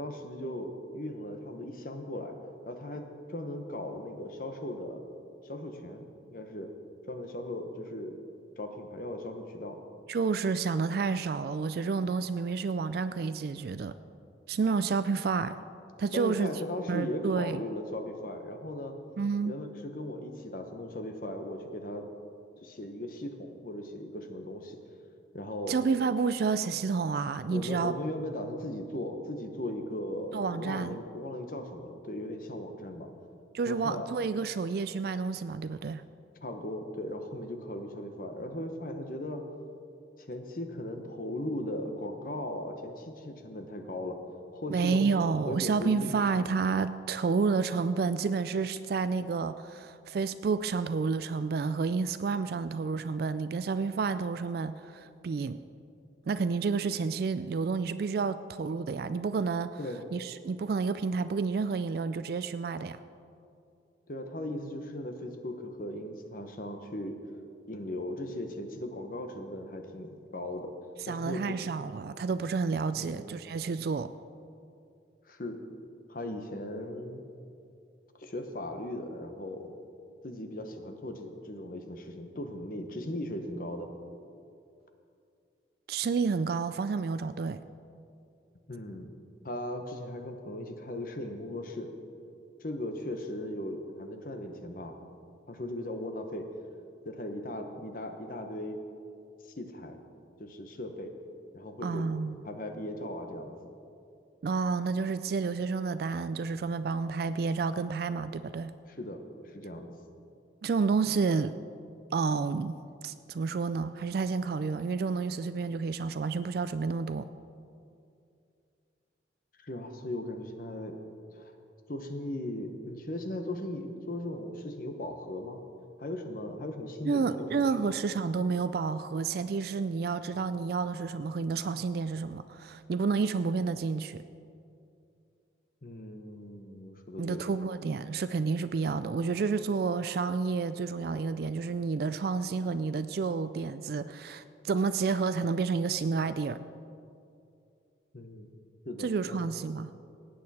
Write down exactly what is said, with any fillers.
当时就运了差不多一箱过来，然后他还专门搞那个销售的销售权，应该是专门销售，就是找品牌要的销售渠道。就是想的太少了，我觉得这种东西明明是用网站可以解决的，是那种 Shopify， 它就是当时也考虑了 Shopify， 然后呢，嗯，人们是跟我一起打算弄 Shopify， 我去给他写一个系统或者写一个什么东西，然后 Shopify 不需要写系统啊，你只要我们原本打算自己做，自己做一个做网站，我忘了叫什么了，对，有点像网站吧，就是网做一个首页去卖东西嘛，对不对？差不多，对，然后后面就考虑 Shopify， 然后 Shopify 他觉得前期可能投入的广告啊，前期这些成本太高了。后期没有 Shopify 它投入的成本基本是在那个 Facebook 上投入的成本和 Instagram 上的投入成本，你跟 Shopify 投入成本比，那肯定这个是前期流动，你是必须要投入的呀，你不可能，你是你不可能一个平台不给你任何引流你就直接去卖的呀。对啊，他的意思就是在 Facebook 和 Insta 上去引流，这些前期的广告成本还挺高的。想的太少了，他都不是很了解，就直接去做。是，他以前学法律的，然后自己比较喜欢做这这种类型的事情，动手能力、执行力是挺高的。执行力很高，方向没有找对。嗯，他之前还跟朋友一起开了个摄影工作室，这个确实有还能赚点钱吧。他说这个叫窝囊废，这他有一大一大一大堆器材，就是设备，然后会给拍拍毕业照啊这样子。哦，那就是接留学生的单，就是专门帮拍毕业照跟拍嘛，对吧？对。是的，是这样子。这种东西，哦，怎么说呢？还是太先考虑了，因为这种东西随随便便就可以上手，完全不需要准备那么多。是啊，所以我感觉现在做生意，你觉得现在做生意做这种事情有饱和吗？还有什么还有什么新的任任何市场都没有饱和，前提是你要知道你要的是什么和你的创新点是什么，你不能一成不变的进去。嗯，说的你的突破点是肯定是必要的，我觉得这是做商业最重要的一个点，就是你的创新和你的旧点子怎么结合才能变成一个新的 idea， 嗯，是的，这就是创新嘛。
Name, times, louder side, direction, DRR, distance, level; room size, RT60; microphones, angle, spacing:
voice 1, 0.0-2.3 2.7-3.0 3.3-5.0 5.4-6.7 7.1-8.2 8.6-9.8 16.1-18.9 19.4-22.1 22.6-24.8 25.3-25.8 27.5-33.1 33.7-34.1 36.4-39.5 40.2-44.2 44.5-45.2 45.5-46.1 59.8-60.0 64.1-67.2 67.6-70.7 71.1-71.6 72.9-73.3 75.3-75.6 76.1-77.2 78.2-79.7 80.2-83.9 88.7-89.1 89.4-91.9 92.6-95.0 95.5-96.5 97.0-98.8 99.4-100.0 100.4-101.1 101.5-102.1 102.4-103.5 108.9-109.2 109.4-109.9 119.6-121.0 121.3-121.5 121.9-125.6 126.0-128.0 135.8-137.4 148.1-148.5 148.8-149.5, left 1 dB, 45° left, 6 dB, 0.9 m, -38 dB
voice 2, 10.1-13.9 14.5-15.5 16.0-16.5 16.9-17.6 19.2-19.5 25.7-27.9 30.3-31.0 33.5-36.0 44.7-55.6 56.3-59.7 60.1-63.0 71.1-74.1 85.9-87.6 101.8-102.4 104.4-108.7 110.6-111.5 112.1-117.3 127.0-134.2 137.2-146.6 149.0-149.9, right 5 dB, 55° right, 12 dB, 0.3 m, -30 dB
18.0 x 8.7 x 4.2 m, 2.5 s
head